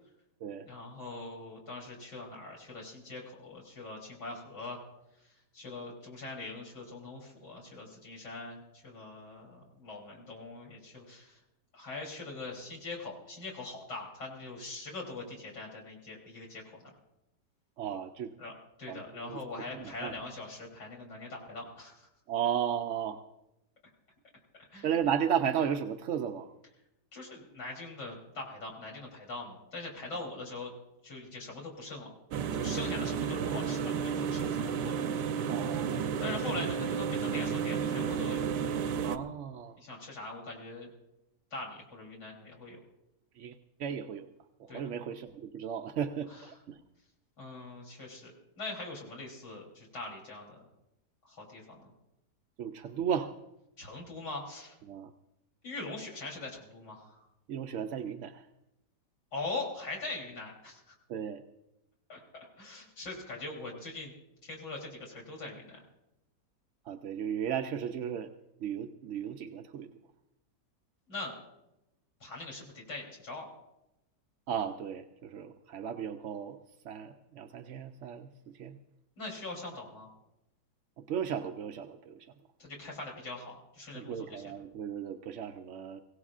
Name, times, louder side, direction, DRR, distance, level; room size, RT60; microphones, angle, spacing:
voice 1, 0.7-4.8 5.5-11.4 11.7-16.6 18.4-18.5 18.8-22.0 24.7-25.0 27.1-30.7 31.0-32.1 32.5-35.0 36.2-39.0 39.8-40.9 41.5-42.8 44.7-44.8 46.3-46.5 47.4-50.6 51.3-51.9 53.8-54.7 55.6-57.2 59.3-60.9 62.1-62.2 62.6-64.1 64.4-65.8 71.1-71.3 72.2-73.5 79.2-80.1 82.6-84.4, left 2 dB, 90° left, -2 dB, 4.0 m, -42 dB
voice 2, 17.8-18.3 18.9-19.4 19.7-20.2 22.3-23.2 24.8-26.5 30.2-30.3 35.5-36.1 39.0-39.8 43.4-43.5 43.8-44.3 44.7-46.8 52.6-53.3 54.9-55.1 57.5-58.4 61.1-61.4 66.9-68.3 68.6-69.9 74.5-76.6 76.8-78.8 81.1-82.2 83.9-86.0, right 8 dB, 65° right, 6 dB, 0.8 m, -35 dB
sound 1, 32.3-39.2, right 7 dB, 85° right, 1.3 m, -32 dB
24.5 x 17.0 x 2.4 m, 0.89 s
omnidirectional pair, 1.8 m